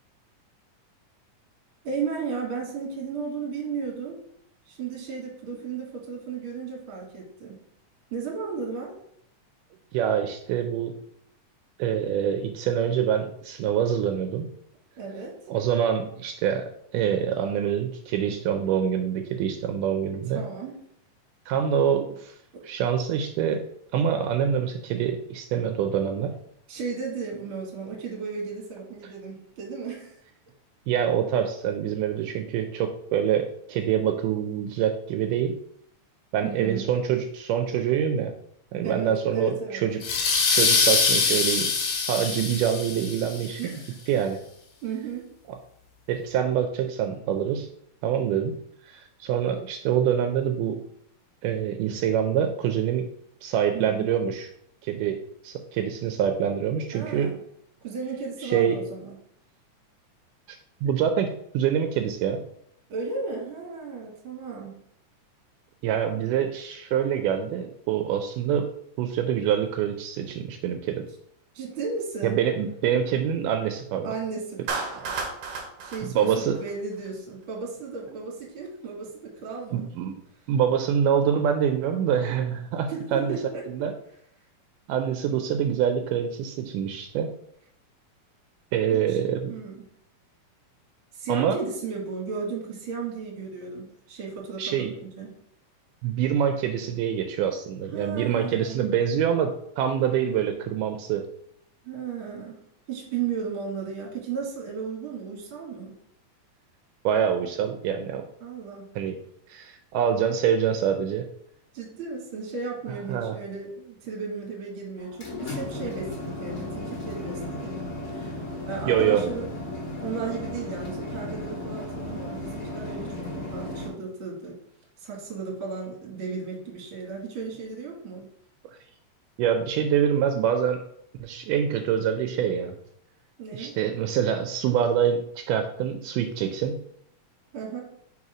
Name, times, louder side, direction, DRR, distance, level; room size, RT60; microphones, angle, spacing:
voice 1, 1.8-4.2 4.7-7.6 8.1-8.9 15.0-15.3 20.3-20.8 22.5-22.6 26.7-30.2 36.4-36.9 38.8-39.8 43.6-43.9 44.8-45.2 53.7-54.1 56.9-57.4 57.8-59.2 62.9-64.8 71.5-72.4 74.0-75.1 75.8-79.8 82.3-82.4 82.9-83.6 88.8-89.2 89.5-89.9 91.1-95.4 97.9-98.8 101.8-102.6 102.9-106.0 108.4-108.9 111.7-117.7 118.1-118.4 118.7-119.5 120.0-124.6 125.0-128.3 133.4-133.7 137.5-137.8, right 5 dB, 50° right, -1 dB, 2.0 m, -34 dB
voice 2, 9.9-10.9 11.8-14.5 15.5-20.4 21.5-22.3 22.6-23.7 23.9-26.3 30.9-35.5 36.3-38.3 38.7-40.0 40.4-41.7 42.1-43.8 44.1-44.4 46.1-47.7 48.0-48.5 48.8-50.8 51.4-53.1 53.4-54.5 54.8-55.2 55.4-57.3 58.4-58.8 60.5-61.3 61.5-62.4 65.8-68.7 69.0-71.1 72.2-74.1 76.2-76.6 79.7-80.2 80.5-83.4 83.7-83.9 84.9-87.3 88.7-89.5 91.3-91.6 94.6-94.9 96.0-101.2 107.0-108.2 109.0-109.2 109.5-111.3 113.1-113.4 118.9-119.2 129.4-130.8 131.2-132.8 133.5-136.8, right 8 dB, 85° right, 6 dB, 2.1 m, -25 dB
sound 1, 40.0-43.5, left 5 dB, 75° left, 2.5 m, -23 dB
Clapping, 74.7-77.1, right 4 dB, 65° right, 1.8 m, -33 dB
sound 2, 115.0-123.9, left 1 dB, 40° left, 1.4 m, -35 dB
4.7 x 4.1 x 4.9 m, 0.70 s
omnidirectional pair, 3.7 m